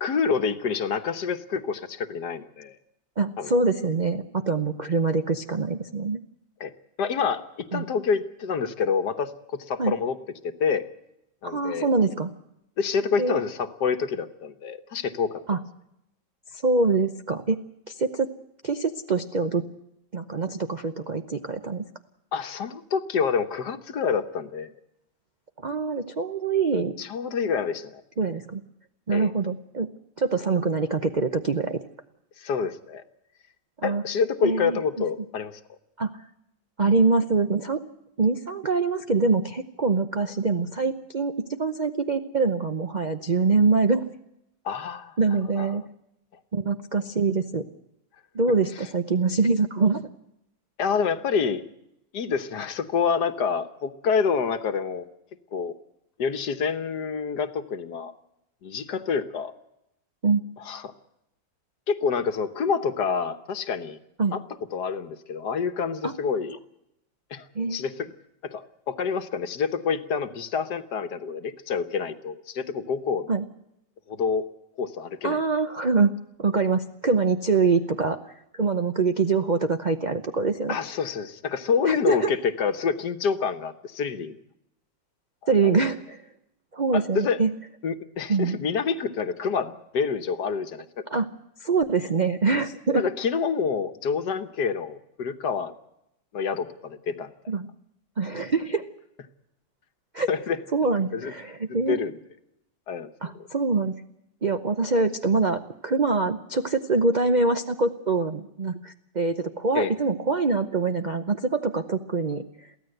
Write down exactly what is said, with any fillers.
空路で行くにしても中標津空港しか近くにないので、あ、多分、そうですよね。あとはもう車で行くしかないですもんね。えまあ、今、一旦うん。東京行ってたんですけど、またこっち札幌はい。戻ってきてて、なんああ、そうなんで、ですか。で、知床行ったのでえ、札幌いる時だったんで、確かに遠かったですあ、ね。そうですか。え、季節、季節としてはど、なんか夏とか冬とかいつ行かれたんですか？あ、その時はでもくがつぐらいだったんで、ああー、ちょうどいいちょうどいいぐらいでしたね。ぐらいですかね。なるほええ、ど。でもちょっと寒くなりかけてる時ぐらいですか？そうですね。え、あ、知床え行かれたこー、ですね。とありますか？あ、あります。さん、に、さんかいありますけど、でも結構昔でも最近、一番最近で行ってるのがもはやじゅうねんまえぐらいああー、ななるほど、なるほので、ど。もう懐かしいです。どうでした最近の知床は？いやー、でもやっぱりいいですね。あそこはなんか、北海道の中でも結構、より自然が特にまあ、身近というか、うん。結構なんかその熊とか確かにはい。会ったことはあるんですけど、ああいう感じですあ、ごい、え、知床、なんかわかりますかね？知床行ってあのビジターセンターみたいなところでレクチャー受けないと、知床ご校のはい。歩道コース歩けないみたいな。ああ、わかります。熊に注意とか、熊の目撃情報とか書いてあるところですよね。あ、そうそうです。なんかそういうのを受けてからすごい緊張感があってスリリングなスリリング。そうであ、すよね。全然、え、み うん。南区ってなんか熊出る情報あるじゃないですか。あ、そうですね。なんか昨日も定山渓の古川の宿とかで出たみたいな。あそれで、そうなんです。全然出るんで、あれなんですけあ、ど。そうなんです。いや、私はちょっとまだ熊、直接ご対面はしたことなくて、ちょっと怖い、いつええ、も怖いなって思いながら、夏場とか特に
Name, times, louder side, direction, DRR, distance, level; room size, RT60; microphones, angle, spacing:
voice 1, 0.0-2.8 3.4-3.5 6.6-6.7 7.0-10.2 10.4-10.8 11.4-11.9 12.8-15.4 22.3-24.7 27.0-28.0 29.1-29.3 32.4-33.0 33.8-35.6 44.6-45.2 45.6-45.8 48.8-48.9 50.8-51.6 52.1-55.0 55.5-55.8 56.2-58.1 58.6-59.5 60.6-60.9 61.9-64.0 64.3-64.4 64.7-66.6 67.3-68.1 68.4-73.3 74.1-74.5 74.8-75.4 80.7-84.4 85.4-85.8 86.9-87.4 87.8-91.1 92.9-95.7 96.3-97.3 100.3-100.6 101.1-101.3 101.7-102.1 102.9-103.1 109.7-109.9, left 6 dB, 65° left, 9 dB, 1.6 m, -27 dB
voice 2, 3.2-6.2 7.7-7.8 9.8-9.9 11.4-12.3 13.2-13.4 15.5-15.6 16.5-17.6 17.9-18.3 18.6-19.6 20.1-21.9 25.6-26.9 28.2-28.6 29.1-29.9 30.2-31.8 33.8-34.0 34.4-34.8 36.0-36.2 36.8-37.8 38.2-44.1 45.2-45.8 46.5-47.6 48.3-50.1 60.2-60.4 64.2-64.3 66.0-66.1 67.5-67.8 73.3-73.5 75.2-76.1 76.4-80.8 81.9-82.3 85.5-86.2 86.7-87.5 88.3-88.6 91.1-91.3 91.6-93.0 97.5-97.7 98.2-98.9 100.1-100.3 100.7-102.0 103.2-103.9 104.4-112.4, right 4 dB, 55° right, 8 dB, 0.4 m, -24 dB
23.0 x 15.5 x 7.8 m, 0.84 s
omnidirectional pair, 2.0 m